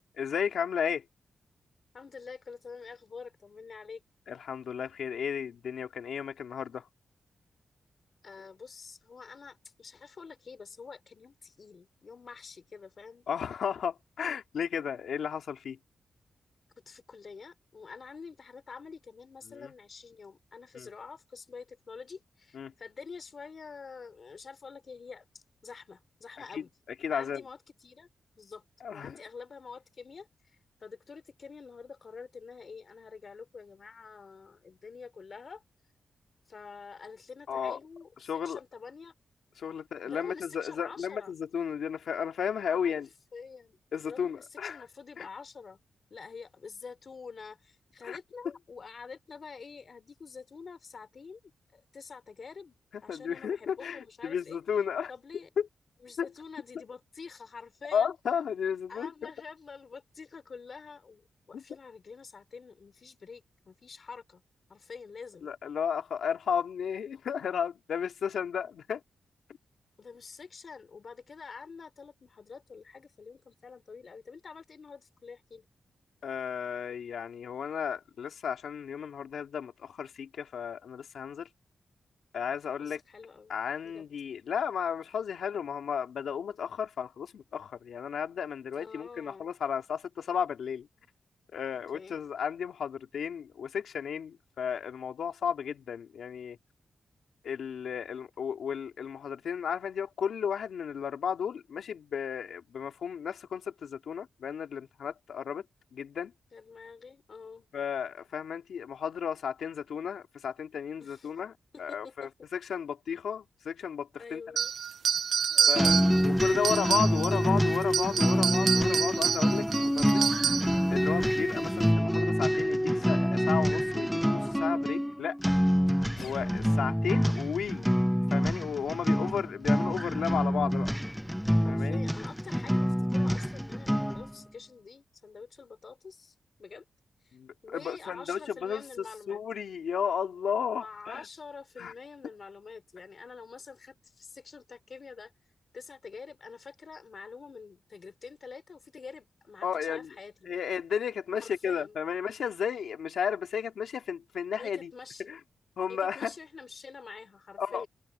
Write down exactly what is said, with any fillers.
ازيك عاملة ايه؟ الحمد لله كله تمام. ايه اخبارك؟ طمني عليك. الحمد لله بخير. ايه الدنيا وكان ايه يومك النهاردة؟ آه بص، هو انا مش عارفه اقول لك ايه، بس هو كان يوم تقيل، يوم محشي كده، فاهم؟ اه. ليه كده؟ ايه اللي حصل فيه؟ كنت في الكليه وانا عندي امتحانات عملي كمان مم. مثلا عشرين يوم. انا في مم. زراعه في قسم بايو تكنولوجي. مم. فالدنيا شويه، مش عارفه اقول لك ايه، هي زحمه زحمه اكيد قوي. اكيد عندي عذاب. مواد كتيره بالظبط، وعندي اغلبها مواد كيمياء. فدكتوره الكيمياء النهارده قررت انها ايه، انا هرجع لكم يا جماعه الدنيا كلها. فقالت لنا اه. تعالوا شغل. سيكشن تمانية. شغل ت- لا، لمة الز... والسكشن ز- لمة عشرة. الزيتونة دي انا فا... انا فاهمها قوي يعني. حرفيا بالظبط، الزيتونة. السكشن المفروض يبقى عشرة. لا، هي الزيتونة خدتنا وقعدتنا بقى ايه، هديكوا الزيتونة في ساعتين، تسع تجارب عشان دي, انا بحبكم ومش دي مش عارف ايه. زيتونة. طب ليه؟ مش زيتونة، دي دي بطيخة حرفيا. اه، دي مش زيتونة. قعدنا خدنا البطيخة كلها، واقفين على رجلينا ساعتين، مفيش بريك، مفيش حركة. حرفيا لازم. لا لا، أخ... ارحمني. ارحمني، ده مش سيشن ده. ده مش سيكشن. وبعد كده قعدنا ثلاث محاضرات ولا حاجة، فاليوم كان فعلا طويل قوي. طب انت عملت ايه النهارده في الكلية؟ احكيلي. آه يعني هو انا لسه عشان يوم النهارده هيبدأ متأخر سيكا، فانا لسه هنزل. عايز اقول حظك لك، حلو قوي بجد. عندي لا، ما مش حظي حلو، ما هم بدأوه متأخر فانا خلاص متأخر، يعني انا هبدأ من دلوقتي ممكن اه. اخلص على الساعة ستة سبعة بالليل. uh, which اوكي. is عندي محاضرتين وسكشنين، فالموضوع صعب جدا يعني. ال... ال... والمحاضرتين، عارف انت، كل واحد من الاربعه دول ماشي ب... بمفهوم نفس كونسبت الزتونه، لان الامتحانات قربت جدا. يا دماغي اه. ف- فاهمه انت، محاضره ساعتين زتونه، في ساعتين تانيين زتونه، آه، في في سيكشن بطيخه، في سيكشن بطيختين. ايوه. ف... وكل ده ورا بعض ورا بعض ورا بعض ورا بعض ورا بعض، عايز اقول لك ما فهمتش. اللي هو مش بيبقى مثلا المحاضرة ساعتين يديك ساعة, ساعة ونص ويديك نص ساعة بريك، لا، هو ساعتين وي، فاهماني، وهما بيأوفر بيعملوا اوفرلاب على بعض بقى، فاهماني. حرفيا انا اكتر حاجة بفتكرها اصلا ان انا بعمله في السكاشن دي سندوتش البطاطس بجد. ب- وعشرة سندوتش في المية من البطاطس المعلومات. السوري، يا الله. وعشرة في المية من المعلومات. يعني أنا لو مثلا خدت في السكشن بتاع الكيمياء ده تسع تجارب، أنا فاكرة معلومة من تجربتين تلاتة، وفي تجارب ما اه عدتش عليها في يعني حياتي. هي الدنيا كانت ماشية كده، حرفيا. فاهماني، ماشية ازاي مش عارف، بس هي كانت ماشية في, في هي الناحية كانت دي. ماشية. هي هما. كانت ماشية واحنا مشينا معاها اه. حرفيا.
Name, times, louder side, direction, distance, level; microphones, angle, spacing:
voice 1, 0.2-1.0 4.3-6.8 13.3-15.8 19.5-19.7 20.8-20.9 22.5-22.7 26.5-26.6 27.0-27.4 28.8-29.2 37.5-37.8 38.2-38.6 39.6-43.1 43.9-44.8 45.2-45.3 48.0-48.2 53.1-55.1 55.6-55.7 56.2-56.3 57.9-59.3 61.5-61.6 65.4-69.0 76.2-81.5 82.3-83.0 83.5-90.9 91.5-96.6 97.4-105.6 105.9-106.3 107.7-111.5 111.8-114.4 115.7-115.9 116.2-120.4 120.9-125.4 126.2-127.9 128.3-130.9 131.6-132.0 137.3-141.2 141.8-141.9 149.6-150.1 150.5-154.9 155.3-155.4 155.8-156.3 157.6-157.9, left 7 dB, 75° left, 2.6 m, -33 dB
voice 2, 1.9-4.0 8.2-13.2 16.8-26.7 27.1-28.1 28.3-30.3 30.8-35.6 36.5-39.1 40.0-41.3 42.7-43.0 43.3-45.8 46.1-51.4 51.7-54.6 55.1-55.5 56.0-58.2 58.9-64.4 64.7-65.5 68.6-68.7 70.0-75.6 82.8-83.5 83.8-84.1 88.7-89.5 91.9-92.2 106.5-107.6 111.0-111.3 111.7-112.5 114.2-114.7 115.5-116.0 116.3-116.7 131.6-136.8 137.2-137.4 137.6-139.4 140.7-145.3 145.7-150.6 151.4-152.0 154.6-155.4 155.9-157.9, left 5 dB, 40° left, 5.1 m, -47 dB
sound 1, 114.6-117.5 117.8-120.8, right 7 dB, 65° right, 0.5 m, -28 dB
sound 2, 115.7-134.3, equal, ahead, 0.6 m, -27 dB
sound 3, 126.2-127.2, left 6 dB, 55° left, 3.3 m, -47 dB
wide cardioid pair, 165°, 0 cm